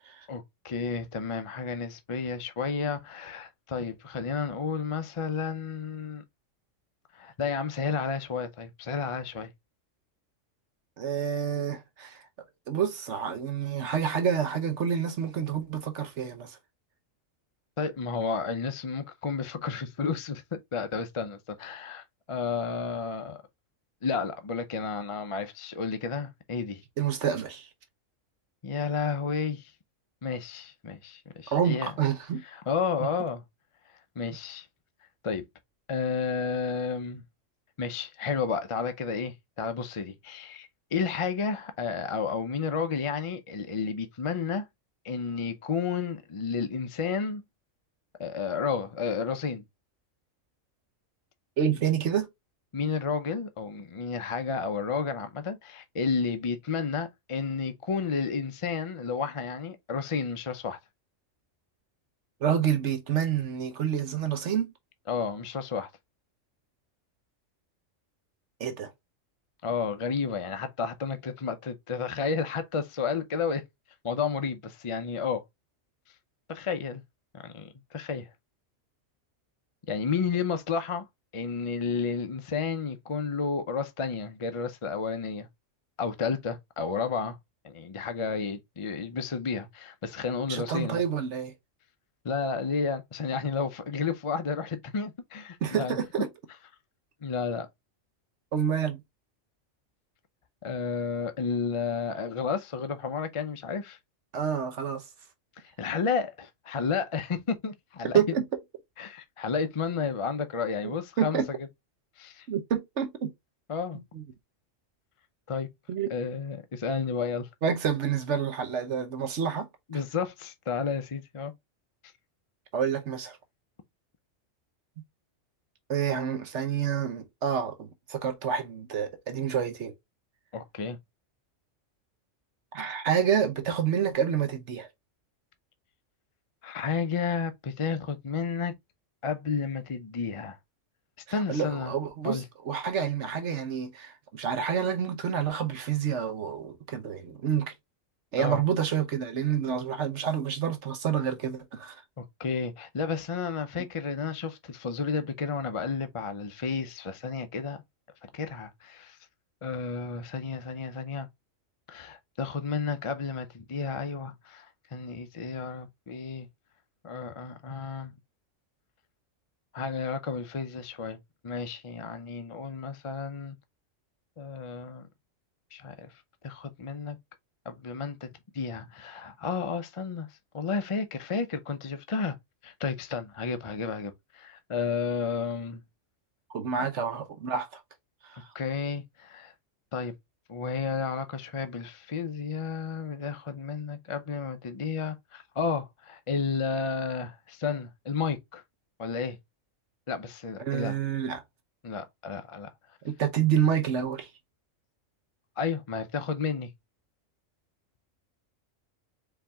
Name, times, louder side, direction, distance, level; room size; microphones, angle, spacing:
voice 1, 0.3-6.2 7.1-9.5 17.8-23.4 24.0-26.8 28.6-29.7 30.2-31.9 32.5-33.4 34.2-34.7 35.2-35.4 35.9-37.2 37.8-44.7 45.0-47.4 48.2-49.6 52.7-60.8 65.1-65.9 69.6-73.6 74.0-75.4 76.5-77.0 77.4-78.3 79.9-81.1 81.3-85.5 86.0-87.4 87.6-91.0 92.2-96.0 97.2-97.7 100.6-104.0 105.8-108.2 109.0-111.4 112.2-112.5 113.7-114.0 115.5-115.7 116.1-117.5 119.9-121.5 130.5-131.0 136.6-138.7 139.2-140.6 141.3-141.9 142.2-142.4 148.4-148.6 152.2-157.8 158.3-159.2 159.6-161.3 161.9-166.5 167.0-168.1 169.7-171.2 171.4-173.6 174.4-175.1 175.7-175.9 176.4-177.2 177.7-178.3 178.5-180.3 180.5-182.4 182.6-185.8 186.8-186.9 188.3-189.5 189.9-190.1 190.5-198.6 199.0-199.4 200.1-201.0 201.8-202.7 205.6-206.7, left 5 dB, 45° left, 0.4 m, -32 dB
voice 2, 11.0-12.2 12.7-16.6 27.0-27.7 31.5-32.4 51.6-52.3 62.4-64.7 68.6-68.9 90.5-91.5 95.6-96.3 98.5-99.0 104.3-105.1 108.1-108.4 110.8-111.5 112.5-113.3 114.1-114.2 115.9-116.1 117.6-119.7 122.7-123.4 125.9-129.9 132.7-134.9 141.3-147.7 148.3-152.0 186.5-187.8 188.2-188.5 200.6-201.4 203.0-204.3, right 8 dB, 65° right, 1.1 m, -28 dB
4.8 x 2.8 x 3.4 m
omnidirectional pair, 1.3 m